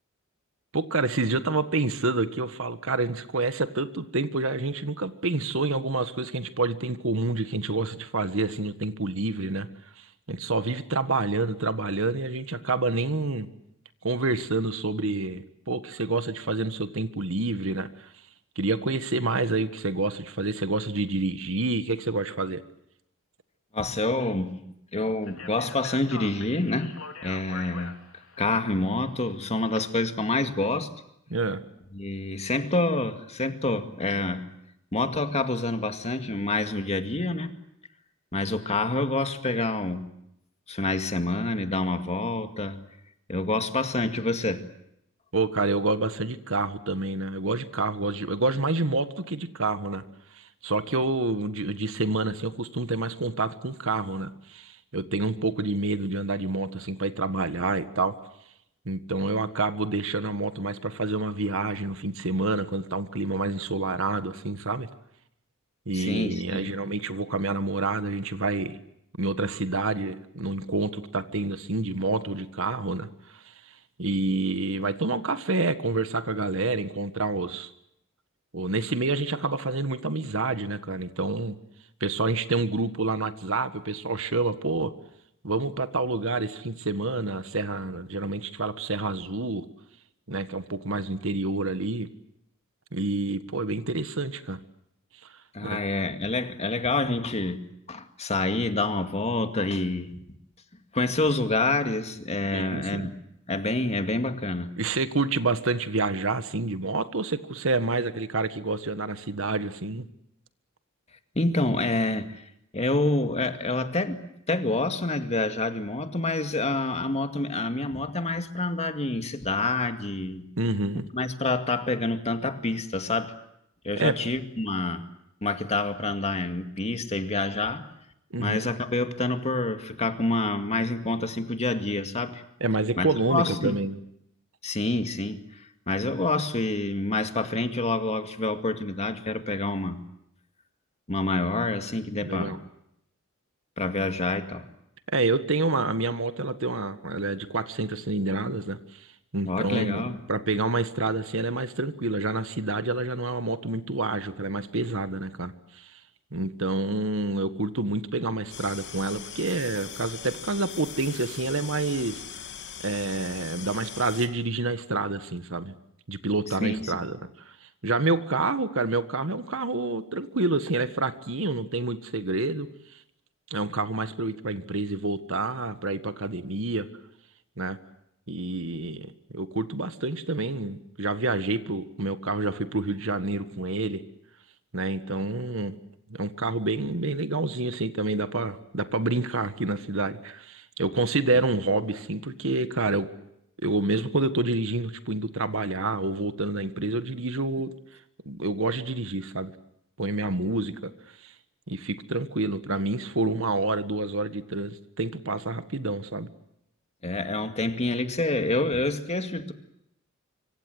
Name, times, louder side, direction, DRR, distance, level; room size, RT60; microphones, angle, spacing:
voice 1, 0.7-9.7 10.0-13.5 14.0-18.1 18.5-22.6 31.3-31.6 45.3-50.0 50.3-58.2 58.8-64.9 65.9-68.8 69.2-73.5 74.0-77.7 78.5-81.6 82.0-84.9 85.4-89.6 90.3-92.1 92.9-94.6 95.6-95.8 102.5-103.1 104.8-110.1 120.6-121.1 124.0-124.2 128.3-128.7 132.6-134.0 142.2-142.6 145.1-149.0 149.3-155.9 156.3-162.4 162.8-165.7 166.1-167.2 167.4-172.7 173.5-176.9 177.6-177.8 178.3-184.0 184.7-185.8 186.1-193.1 193.6-197.7 198.2-199.5 200.0-200.9 201.2-201.3 201.7-206.3, right 3 dB, 70° right, 12 dB, 1.6 m, -28 dB
voice 2, 23.7-24.6 24.9-26.9 27.2-28.0 28.4-30.9 31.9-34.4 34.9-37.6 38.3-40.1 40.7-42.8 43.3-44.7 65.9-66.8 95.5-100.2 100.9-103.1 103.5-104.7 111.4-112.4 112.7-120.4 121.1-123.3 123.8-125.0 125.4-127.9 128.4-132.4 133.0-133.7 134.6-140.0 141.1-142.6 143.8-144.6 149.4-150.2 166.6-167.0 207.0-209.5, left 2 dB, 30° left, 8 dB, 2.2 m, -27 dB
Speech, 25.2-29.8, left 5 dB, 75° left, 3.7 m, -42 dB
sound 1, 158.5-164.3, left 8 dB, 60° left, 2.8 m, -40 dB
25.5 x 25.0 x 7.9 m, 0.78 s
head